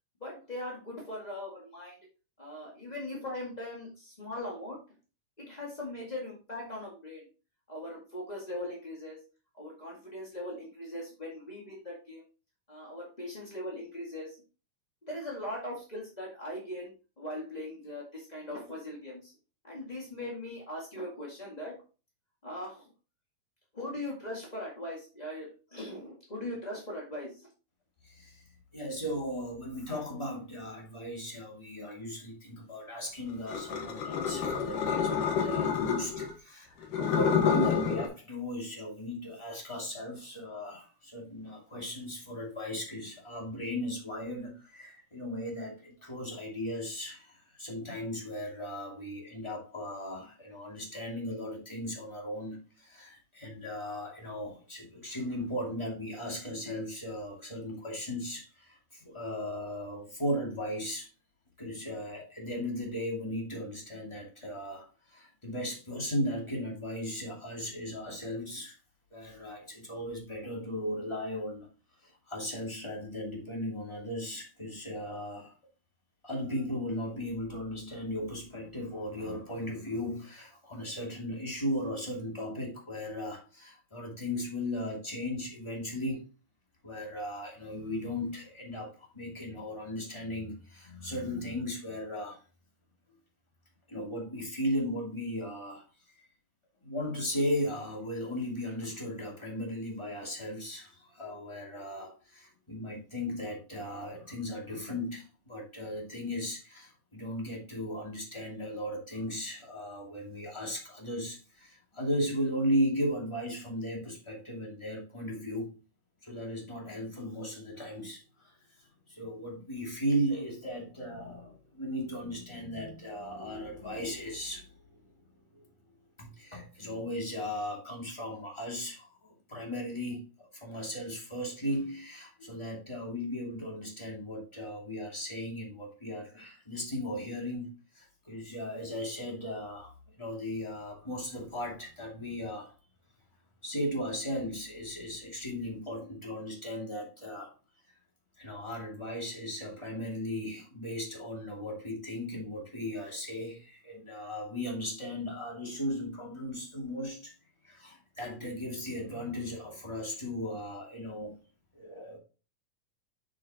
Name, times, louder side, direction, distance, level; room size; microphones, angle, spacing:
voice 1, 0.2-1.9 2.4-4.8 5.4-7.3 7.7-9.2 9.5-12.2 12.7-14.4 15.0-19.3 19.6-21.7 22.4-22.9 23.7-27.5, left 1 dB, 30° left, 0.7 m, -40 dB
voice 2, 28.0-28.4 28.7-61.1 61.6-68.8 69.1-71.7 72.0-75.5 76.2-86.2 86.8-92.4 93.9-95.8 96.8-115.7 116.2-125.1 125.5-125.6 126.2-142.7 143.6-147.5 148.4-157.3 157.6-161.3 161.7-162.2, equal, 10° left, 1.7 m, -36 dB
sound 1, 33.5-36.3 36.8-38.1, left 6 dB, 65° left, 2.8 m, -28 dB
7.3 x 7.1 x 2.9 m
omnidirectional pair, 4.3 m